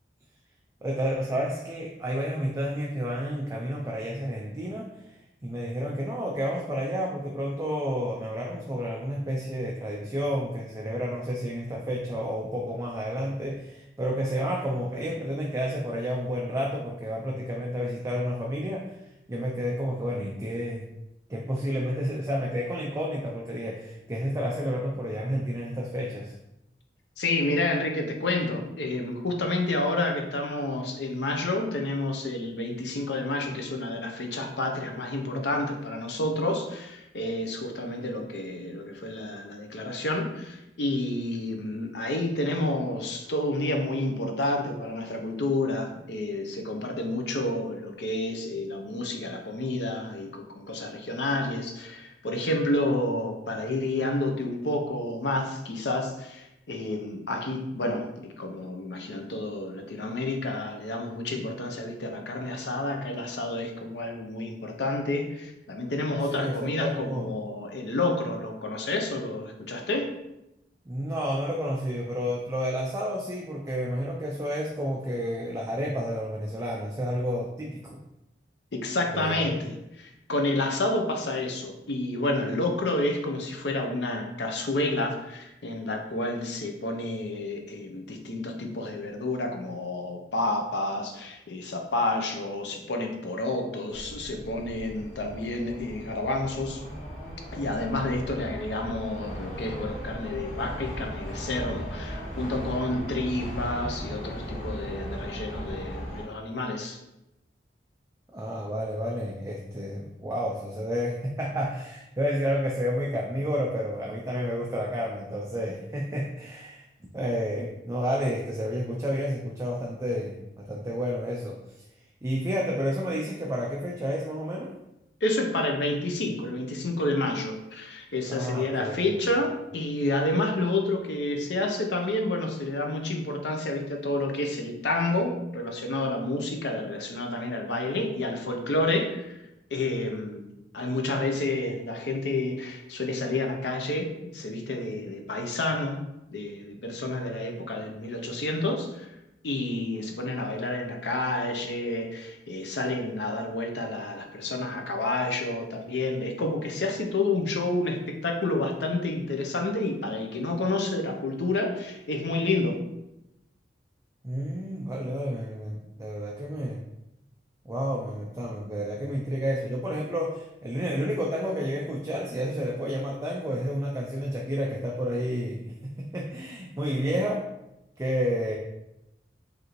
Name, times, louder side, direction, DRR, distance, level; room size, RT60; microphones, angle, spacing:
voice 1, 0.8-20.8 21.3-26.3 66.3-67.3 70.9-78.0 79.1-79.6 108.3-116.8 117.1-121.8 122.2-124.7 128.3-129.0 164.2-166.8 167.6-177.4 178.0-178.6, equal, 15° right, -2 dB, 0.4 m, -30 dB
voice 2, 27.2-70.1 78.7-79.7 80.0-96.8 97.5-107.0 125.2-139.4 139.7-140.4 140.7-146.0 146.3-149.1 149.4-162.8, left 2 dB, 70° left, 3 dB, 0.6 m, -29 dB
sound 1, 93.9-106.2, equal, 40° left, 1.4 m, -37 dB
4.8 x 2.6 x 3.0 m, 0.89 s
head